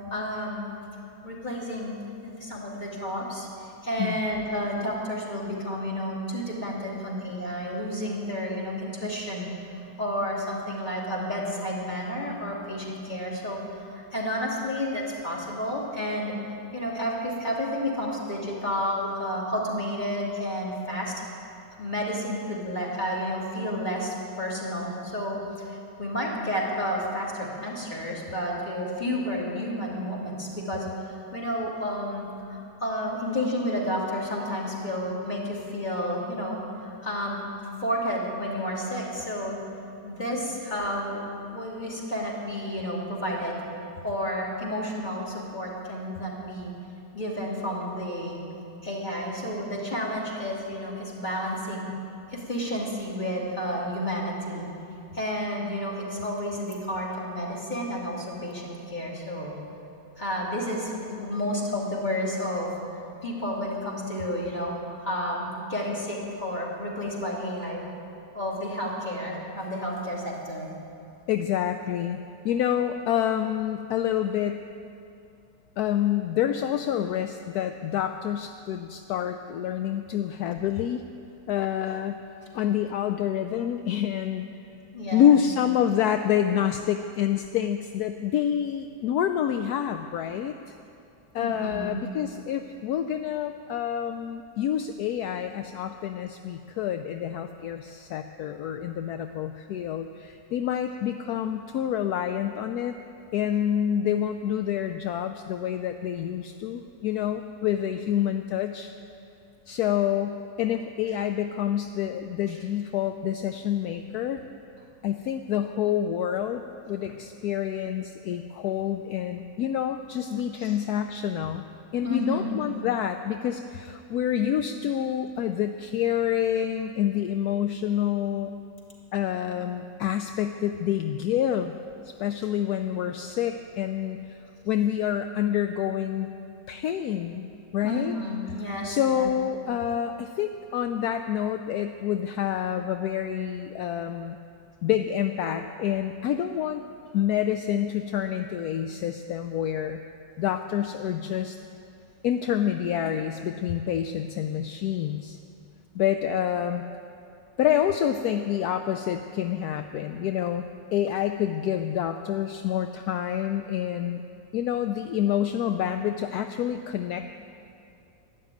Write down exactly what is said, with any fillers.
um, replacing some of the jobs, and uh, doctors will become, you know, too dependent on A I, losing their, you know, intuition or something like a bedside manner or patient care. So, and honestly, that's possible. And you know, ev- if everything becomes digital, uh, automated, and fast, medicine could le- uh, you know, feel less personal. So we might get uh, faster answers, but you know, fewer human moments, because we know um, uh, engaging with a doctor sometimes will make you feel, you know, um, thwarted when you are sick. So this um, well, this cannot be, you know, provided, or emotional support cannot be given from the A I. So the challenge is, you know, is balancing efficiency with uh, humanity, and you know, it's always the art of medicine and also patient care. So uh, this is most of the worries of people when it comes to, you know, um, getting sick or replaced by A I of the healthcare from the healthcare sector. Exactly. You know, um, a little bit, um, there's also a risk that doctors could start learning too heavily uh, on the algorithm and lose Yes. some of that diagnostic instincts that they normally have, right? Uh, because Mm-hmm. if we're gonna um, use A I as often as we could in the healthcare sector or in the medical field, they might become too reliant on it, and they won't do their jobs the way that they used to, you know, with a human touch. So, and if A I becomes the, the default decision maker, I think the whole world would experience a cold and, you know, just be transactional. And we don't want Mm-hmm. that because we're used to uh, the caring and the emotional um, aspect that they give, especially when we're sick and when we are undergoing pain, right? Mm-hmm. Yes, yes. So uh, I think on that note, it would have a very um, big impact. And I don't want medicine to turn into a system where doctors are just intermediaries between patients and machines. But um, but I also think the opposite can happen. You know, A I could give doctors more time and, you know, the emotional bandwidth to actually connect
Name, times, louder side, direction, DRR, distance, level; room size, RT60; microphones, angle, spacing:
voice 1, 0.1-0.8 1.2-3.5 3.8-9.5 10.0-16.3 16.7-21.1 21.8-39.6 40.0-43.6 44.0-46.7 47.1-48.4 48.8-51.9 52.3-54.7 55.1-59.6 60.2-62.7 63.2-67.8 68.3-70.7 84.9-85.3 91.4-91.9 109.7-109.8 112.5-112.6 120.5-120.7 122.0-122.5 137.8-139.3, equal, 25° left, -4 dB, 2.8 m, -31 dB
voice 2, 71.3-74.6 75.8-81.0 81.5-82.2 82.5-84.4 85.1-90.7 91.3-103.0 103.3-108.9 109.7-114.4 115.0-121.6 121.9-128.5 129.1-131.7 132.0-134.4 134.7-136.3 136.7-137.5 137.7-138.2 138.8-144.4 144.8-146.8 147.1-150.0 150.4-151.6 152.2-155.4 155.9-156.8 157.6-160.6 160.9-164.2 164.5-167.3, left 10 dB, 75° left, 7 dB, 1.0 m, -27 dB
12.5 x 12.0 x 9.1 m, 2.6 s
omnidirectional pair, 1.9 m